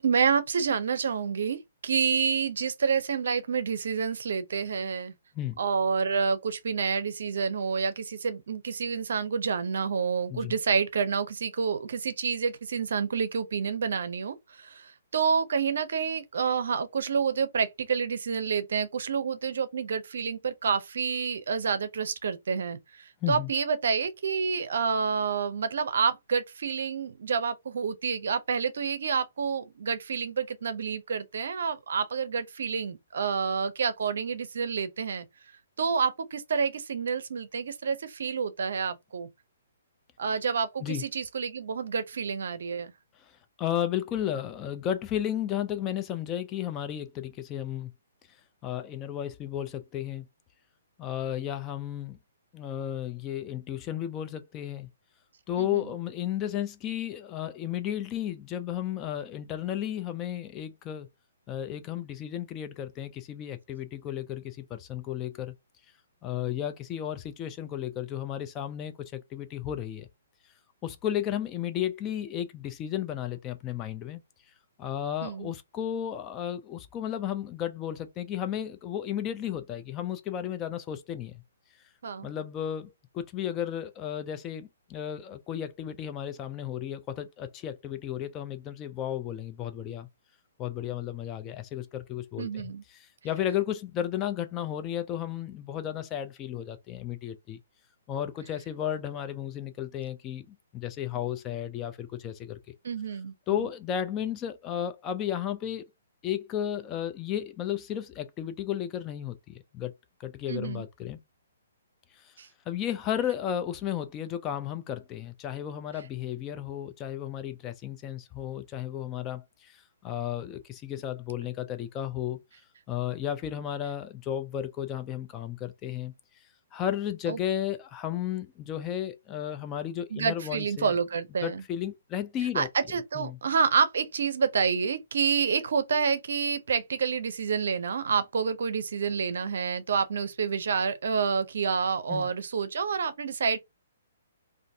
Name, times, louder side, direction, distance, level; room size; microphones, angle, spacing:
voice 1, 0.0-5.1 5.6-35.3 35.8-39.3 40.2-42.9 55.6-55.9 75.2-75.5 82.0-82.3 92.4-92.8 102.8-103.3 110.5-110.8 112.4-112.5 127.3-127.4 130.1-131.6 132.5-143.6, right 6 dB, 70° right, 0.5 m, -28 dB
voice 2, 43.6-47.9 48.6-50.3 51.0-52.2 52.5-54.9 55.5-61.1 61.5-65.5 66.2-70.1 70.8-74.2 74.8-81.4 82.2-90.1 90.6-97.6 98.1-102.6 103.5-105.9 106.2-109.9 110.2-111.2 112.7-122.4 122.9-126.1 126.7-131.0 131.4-132.7 133.2-133.4 142.1-142.3, left 10 dB, 25° left, 0.4 m, -33 dB
2.6 x 2.5 x 3.3 m
hypercardioid pair, 140°, 0 cm